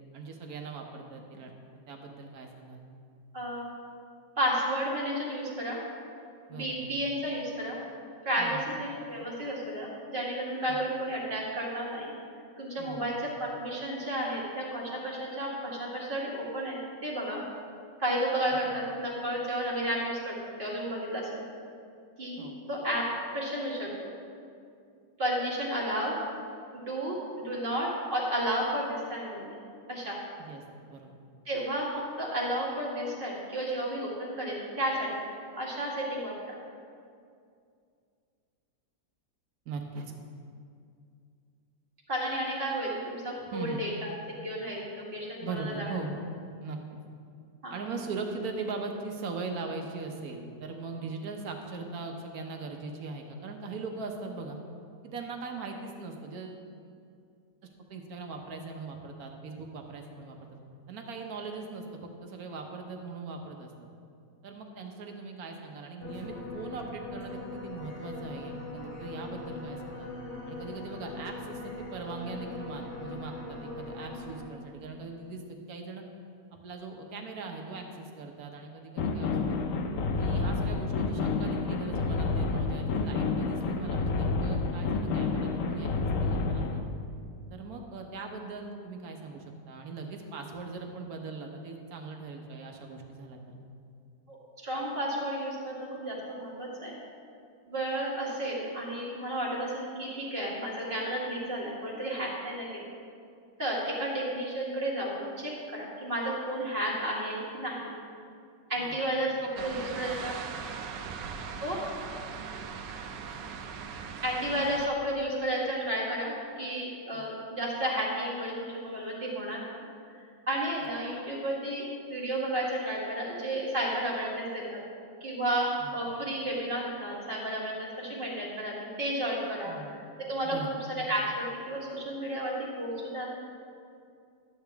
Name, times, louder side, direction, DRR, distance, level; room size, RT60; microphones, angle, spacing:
voice 1, 0.1-1.5 1.9-2.8 6.5-6.9 8.4-8.6 10.7-10.8 12.8-13.1 18.5-18.7 22.4-22.6 30.4-30.6 30.9-31.1 39.7-40.1 43.5-43.9 45.4-46.2 46.6-46.8 47.7-54.6 55.0-56.6 57.9-60.4 60.9-63.9 64.4-70.1 70.5-75.4 75.7-76.0 76.6-79.6 80.2-85.9 86.2-86.8 87.5-93.6 108.8-109.0 109.5-109.7 110.1-110.7 111.0-111.2 113.3-113.6 117.1-117.3 125.8-125.9 129.6-129.9 130.4-130.8, right 4 dB, 60° right, 3 dB, 1.4 m, -40 dB
voice 2, 3.3-3.7 4.4-5.8 6.6-7.8 8.3-12.1 12.6-16.8 17.0-17.4 18.0-21.4 22.2-23.1 23.3-24.1 25.2-26.2 26.7-29.5 29.9-30.2 31.5-31.9 32.2-35.3 35.6-36.6 42.1-44.1 44.4-45.9 47.6-47.8 94.3-94.4 94.6-97.0 97.7-102.9 103.6-107.9 108.7-110.3 111.6-111.8 114.2-119.6 120.5-124.8 125.2-130.0 130.3-130.6 131.0-133.2, right 1 dB, 30° right, -5 dB, 1.9 m, -32 dB
sound 1, 66.0-74.4, left 2 dB, 40° left, 2.2 m, -41 dB
sound 2, 79.0-86.8, left 3 dB, 60° left, 0.9 m, -29 dB
sound 3, 109.6-114.9, right 6 dB, 85° right, 1.3 m, -40 dB
12.0 x 8.7 x 3.4 m, 2.4 s
omnidirectional pair, 1.9 m